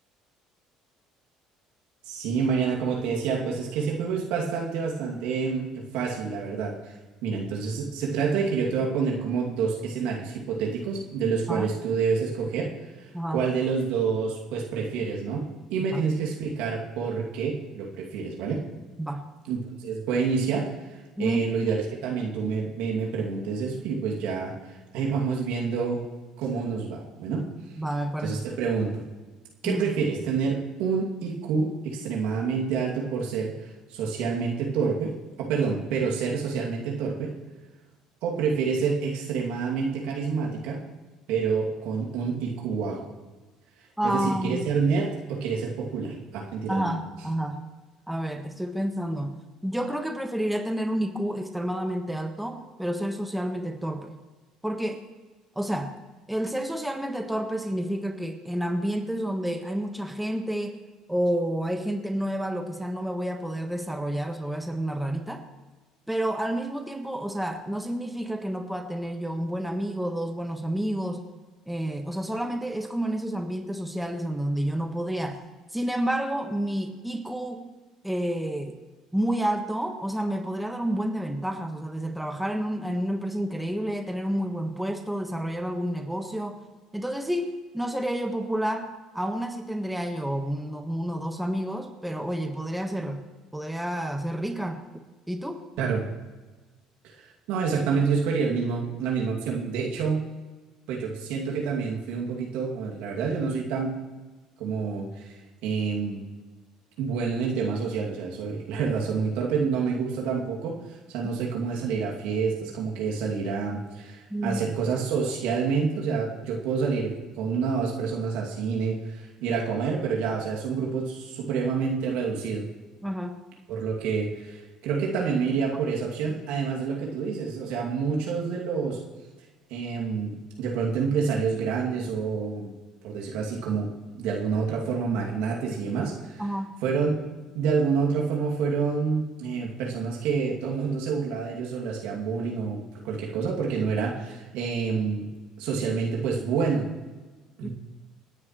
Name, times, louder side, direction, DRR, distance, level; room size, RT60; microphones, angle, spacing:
voice 1, 2.1-6.8 7.2-12.7 13.3-18.7 19.5-20.7 21.2-24.5 24.9-26.0 26.4-27.5 28.2-29.0 29.6-33.6 33.9-37.4 38.2-40.8 41.3-43.1 44.0-46.9 95.8-96.0 97.2-100.2 100.9-104.0 104.6-105.4 105.6-106.2 107.0-110.8 111.1-122.7 123.7-129.0 129.7-132.7 133.0-136.4 136.8-137.2 137.5-145.3 145.6-146.9 147.6-147.7, right 5 dB, 65° right, -1 dB, 2.5 m, -28 dB
voice 2, 13.1-13.5 15.9-16.0 19.0-19.2 21.2-21.4 27.8-28.4 29.6-30.0 44.0-44.6 46.7-47.6 48.1-49.4 49.6-54.1 54.6-55.0 55.5-55.9 56.3-60.8 61.1-65.5 66.1-71.2 71.7-75.4 75.7-77.7 78.0-78.8 79.1-86.6 86.9-93.2 93.5-94.8 95.3-95.6 114.3-114.6 123.0-123.4 136.4-136.7 147.6-147.7, right 1 dB, 5° right, 5 dB, 1.3 m, -29 dB
28.0 x 9.6 x 3.2 m, 1.2 s
figure-of-eight pair, 55°, 2 cm